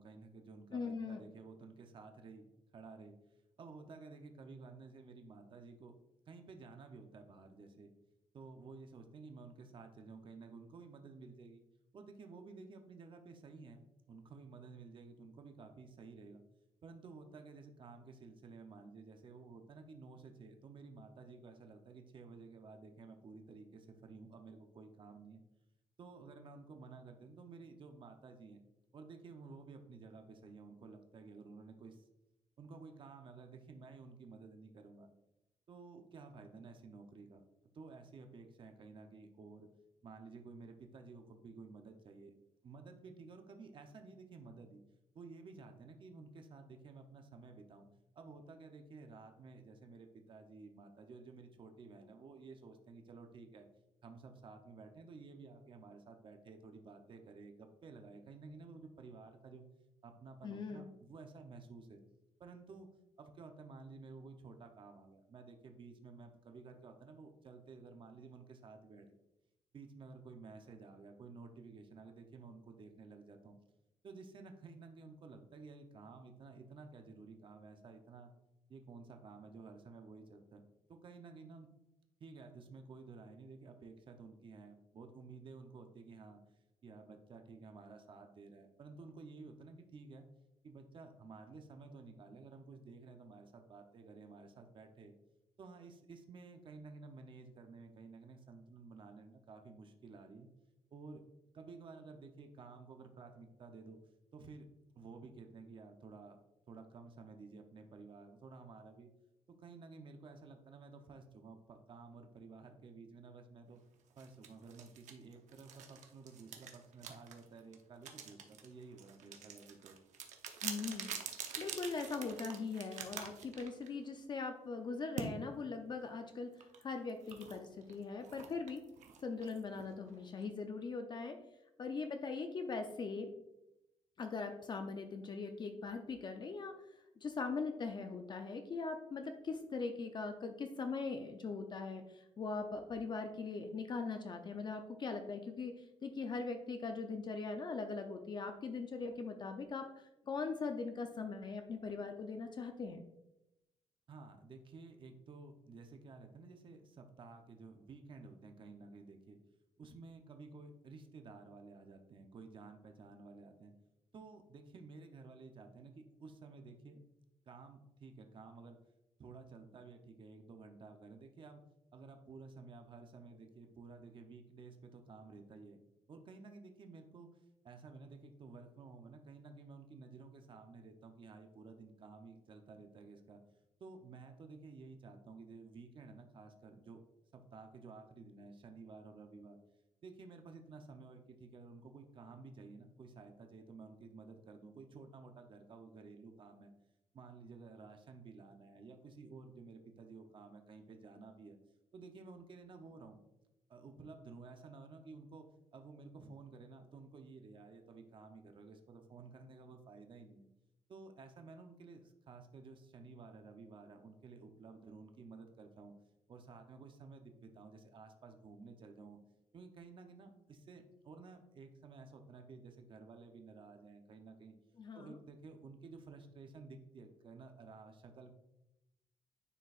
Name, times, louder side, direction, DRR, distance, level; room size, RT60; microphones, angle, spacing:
voice 1, 0.0-2.5 2.7-3.2 3.6-5.9 6.3-7.9 8.3-11.6 11.9-16.4 16.8-25.4 26.0-28.6 28.9-32.0 32.6-35.1 35.7-37.4 37.7-39.7 40.0-42.3 42.6-44.8 45.1-47.9 48.1-53.7 54.0-59.7 60.0-62.0 62.4-62.9 63.2-69.1 69.7-73.5 74.0-78.3 78.7-80.6 80.9-81.7 82.2-86.4 86.8-90.2 90.6-95.1 95.6-100.5 100.9-101.2 101.5-104.0 104.3-104.7 105.0-106.4 106.7-109.1 109.5-113.8 114.2-120.0 154.1-159.4 159.8-163.7 164.1-167.0 167.5-168.8 169.2-171.6 171.9-175.8 176.1-177.3 177.6-183.4 183.8-187.0 187.3-189.6 190.0-196.7 197.1-201.6 201.9-203.2 203.7-210.5 210.9-215.9 216.3-219.2 219.5-224.5 224.9-228.3, right 4 dB, 45° right, 5 dB, 0.7 m, -53 dB
voice 2, 0.7-1.2 60.4-60.9 120.6-128.8 129.2-131.4 131.8-133.3 134.2-153.0 224.8-225.2, left 4 dB, 40° left, 6 dB, 0.5 m, -41 dB
sound 1, 114.2-124.1 125.2-125.3 126.6-130.5, right 8 dB, 85° right, 0.8 m, -47 dB
9.8 x 4.5 x 2.4 m, 0.89 s
cardioid pair, 125°, 12 cm